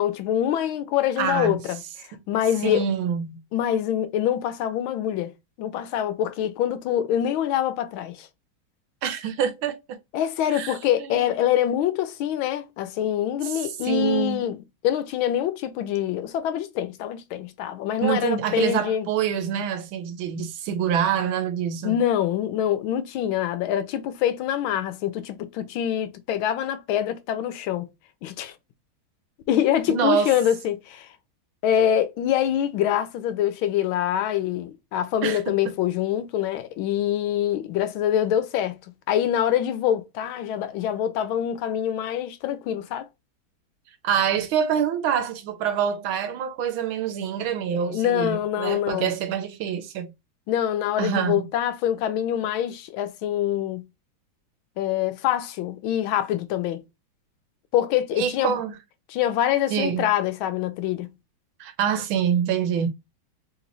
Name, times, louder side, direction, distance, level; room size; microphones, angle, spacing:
voice 1, 0.0-2.8 3.5-5.3 5.6-8.3 10.1-14.6 14.8-19.1 21.8-27.9 28.2-28.5 29.5-31.1 31.6-38.8 39.1-43.1 47.7-49.1 50.5-53.9 54.8-56.8 57.7-58.6 59.1-61.1, left 10 dB, 80° left, 1.4 m, -25 dB
voice 2, 1.2-1.6 2.1-2.2 2.6-3.4 9.0-10.0 10.5-10.7 11.0-11.3 13.4-14.4 18.0-22.0 29.9-30.3 35.2-35.7 44.0-50.1 51.0-51.4 58.2-58.7 59.7-60.0 61.6-62.9, right 8 dB, 80° right, 1.5 m, -26 dB
3.6 x 2.9 x 3.9 m
omnidirectional pair, 2.2 m